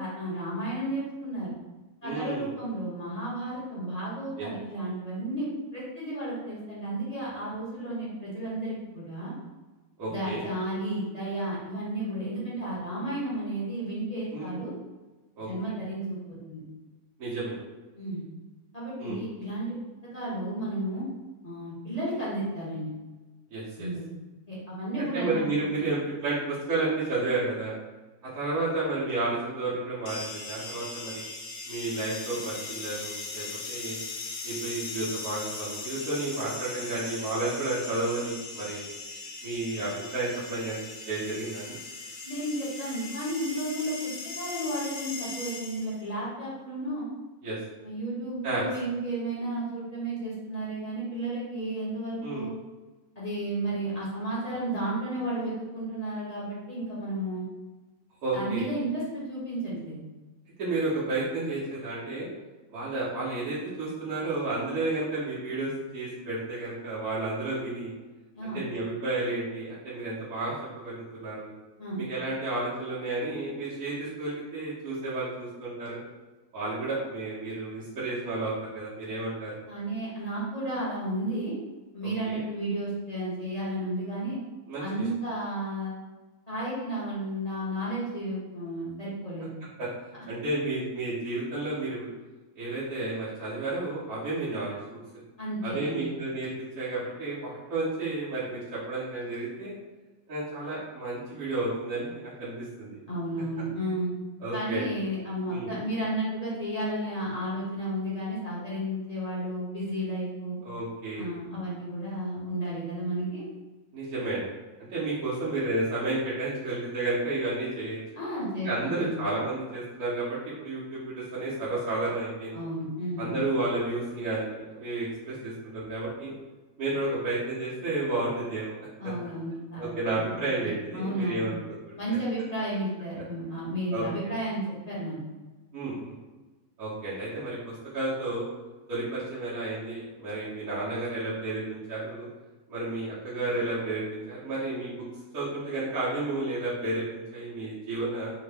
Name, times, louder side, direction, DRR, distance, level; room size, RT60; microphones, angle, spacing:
voice 1, 0.0-1.5 2.0-9.3 10.1-14.7 15.4-16.6 18.0-18.2 18.7-19.7 20.1-21.1 21.4-22.9 23.8-24.1 24.5-25.7 42.3-47.0 47.8-52.5 53.2-57.4 58.3-60.0 68.3-68.6 71.8-72.0 79.7-81.5 81.9-84.4 84.8-85.9 86.5-89.5 95.4-96.1 103.1-104.1 104.5-110.6 111.2-113.4 118.2-119.1 122.5-123.3 129.0-130.2 130.5-131.5 132.0-135.2, right 1 dB, 30° left, -8 dB, 1.0 m, -33 dB
voice 2, 2.0-2.5 4.4-4.5 10.0-10.4 14.3-14.6 15.4-15.5 17.2-17.5 19.0-19.2 23.5-23.9 25.0-27.7 28.2-31.2 31.7-34.0 34.4-38.9 39.4-40.8 41.1-41.8 47.4-47.6 48.4-48.6 52.2-52.5 58.2-58.7 60.6-62.3 62.7-67.9 68.4-71.5 72.0-76.0 76.5-79.5 82.2-82.4 84.7-85.0 89.8-89.9 90.3-92.1 92.6-95.0 95.6-96.5 96.8-99.7 100.3-103.0 104.4-104.9 105.5-105.7 110.6-111.3 113.9-114.4 114.9-118.0 118.6-122.6 123.2-126.3 126.8-128.8 129.8-131.5 133.9-134.3 135.7-136.2 136.8-138.4 138.9-142.3 142.7-144.9 145.3-148.3, right 2 dB, 70° right, -11 dB, 1.3 m, -31 dB
sound 1, 30.1-46.0, left 3 dB, 85° left, 1.1 m, -39 dB
3.6 x 2.1 x 3.3 m, 1.2 s
omnidirectional pair, 1.5 m